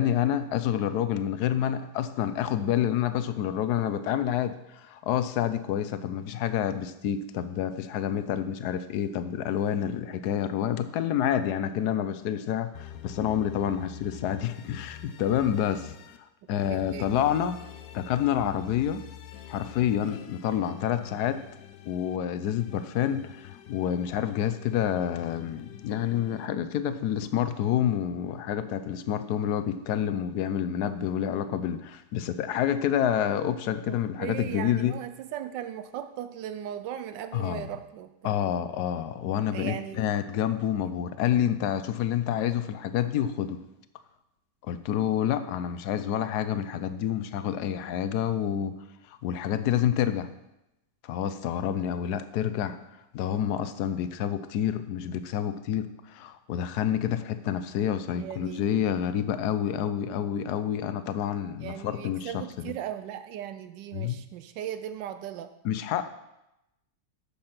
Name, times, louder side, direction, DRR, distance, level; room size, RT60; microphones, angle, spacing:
voice 1, 0.0-15.9 16.5-17.6 17.9-19.0 19.5-21.4 21.9-35.0 37.3-37.8 38.2-43.6 44.6-48.8 49.2-50.3 51.0-52.8 53.1-62.7 63.9-64.2 65.6-66.0, left 10 dB, 70° left, 11 dB, 1.2 m, -28 dB
sound 1, 12.7-16.2 16.6-22.2 22.6-26.5, left 11 dB, 90° left, 1.4 m, -46 dB
voice 2, 16.7-17.2 33.8-38.4 39.5-40.1 58.1-58.6 61.6-65.5, right 10 dB, 85° right, 10 dB, 1.3 m, -38 dB
8.7 x 7.0 x 5.9 m, 0.89 s
omnidirectional pair, 1.9 m